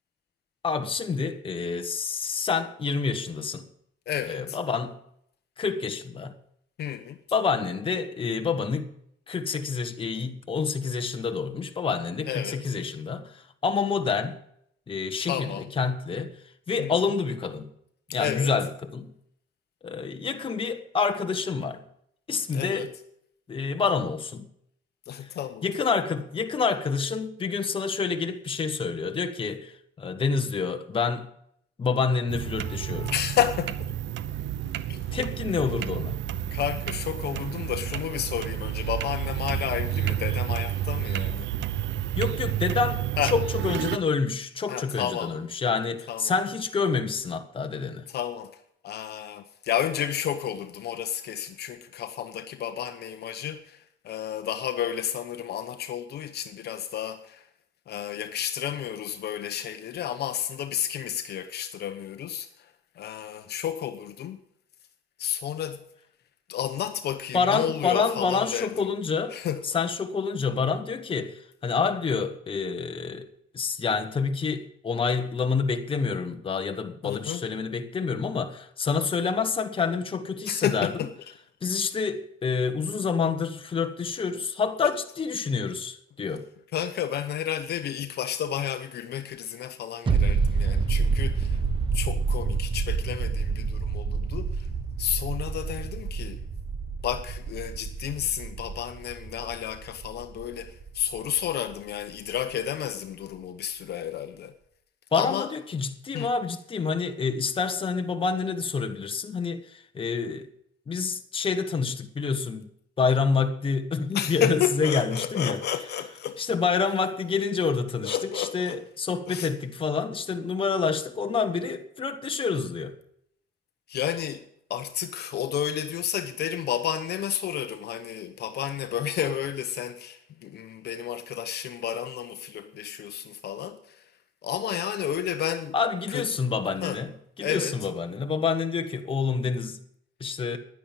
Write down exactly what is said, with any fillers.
Abi şimdi e, sen yirmi yaşındasın. E, Evet. baban kırk yaşında. Hı hı. Babaannen de e, babanı kırk sekiz yaş, e, on sekiz yaşında doğurmuş. Babaannen de kırk sekiz Evet. yaşında. Ama modern, e, şehirli, Tamam. kentli Hı ve hı. alımlı bir kadın. Yani güzel Evet. bir kadın. E, yakın bir arkadaşım var. İsmi de Evet. e, Baran olsun. Tamam. Yakın arka, yakın arkadaşın bir gün sana şöyle gelip bir şey söylüyor. Diyor ki "E, Deniz diyor ben babaannenle flörtleşiyorum." Tepkin ne olurdu ona? Kanka şok olurdum da şunu bir sorayım önce. Babaannem hala evli mi? Dedem hayatta mı yani? Yok yok, deden Heh. çok çok önceden ölmüş. Çok Ha, çok önceden tamam. ölmüş. Yani Tamam. sen hiç görmemişsin hatta dedeni. Tamam. Aa, ya önce bir şok olurdum orası kesin. Çünkü kafamdaki babaanne imajı e, daha böyle sanırım anaç olduğu için biraz daha e, yakıştıramıyoruz böyle şeyleri ama aslında biski miski yakıştıramıyoruz. E, şok olurdum. Sonra anlat bakayım ne Baran oluyor Baran Baran falan şok derdim. olunca sen şok olunca Baran diyor ki hani abi diyor eee, yani tabii ki onaylamanı beklemiyorum daha ya da Hı bana bir şey hı. söylemeni beklemiyorum ama sana söylemezsem kendimi çok kötü hissederdim. Biz işte eee, uzun zamandır flörtleşiyoruz. Hatta ciddi düşünüyoruz diyor. Kanka ben herhalde bir ilk başta bayağı bir gülme krizine falan girerdim yani. Çünkü çok komik, hiç beklemediğim bir durum olurdu. Sonra da derdim ki bak e, ciddi misin babaannem ne alaka falan böyle soru sorardım yani idrak edemezdim durumu bir süre herhalde. Baran da Ama diyor ki ciddiyim hı, abi, ciddiyim. Hani e, istersen hani babaannene de sorabilirsin. Hani e, biz şeyde tanıştık biliyorsun. Bayram vakti bir ara size gelmiştim ya. İşte bayram vakti gelince orada tanıştık. İşte sohbet ettik falan. İşte numaralaştık. Ondan beri flörtleşiyoruz diyor. yani artık o da öyle diyorsa giderim babaanneme sorarım. Hani babaanne böyle böyle sen m, benim arkadaşım Baran'la mı flörtleşiyorsun falan. Ama yani öyle ben Abi kötü... gidiyorsun Heh, babaannene. Gidiyorsun evet. babaannene. Babaannen diyor ki oğlum Deniz işte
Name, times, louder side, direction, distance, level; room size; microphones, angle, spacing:
voice 1, 0.6-3.6 4.3-5.0 5.6-6.3 7.3-8.9 9.3-14.4 14.9-16.3 16.7-17.7 18.1-19.1 19.8-21.8 22.3-22.9 23.5-24.5 25.2-25.3 25.6-31.3 31.8-33.1 35.1-36.2 42.1-48.0 67.3-69.4 69.7-73.3 73.5-81.0 81.6-86.4 105.1-110.5 110.9-112.6 113.0-115.6 116.4-122.9 135.7-137.1 137.4-139.8 140.2-140.6, left 5 dB, 25° left, 1.3 m, -28 dB
voice 2, 4.1-4.6 6.8-7.2 12.3-12.6 15.3-15.7 16.8-17.0 18.1-18.5 22.5-22.9 25.1-25.7 33.1-33.8 34.9-35.0 36.5-41.5 43.2-43.4 44.7-45.3 46.1-46.4 48.1-48.5 48.8-57.5 57.9-62.5 63.0-64.4 65.2-65.8 66.5-68.9 69.3-69.6 77.0-77.4 80.5-81.1 86.7-91.6 91.9-94.7 95.0-96.4 97.0-104.5 105.1-105.5 106.1-106.3 114.1-116.4 118.0-118.8 119.3-119.5 123.9-124.4 124.7-134.0 134.4-135.8 136.1-136.3 136.8-137.0 137.4-137.7, left 10 dB, 60° left, 1.0 m, -31 dB
sound 1, 32.3-44.0, right 11 dB, 75° right, 0.8 m, -30 dB
impact-rumble-hard, 90.1-101.4 101.7-101.8, right 5 dB, 25° right, 1.0 m, -28 dB
10.5 x 10.0 x 9.0 m
cardioid pair, 130°, 19 cm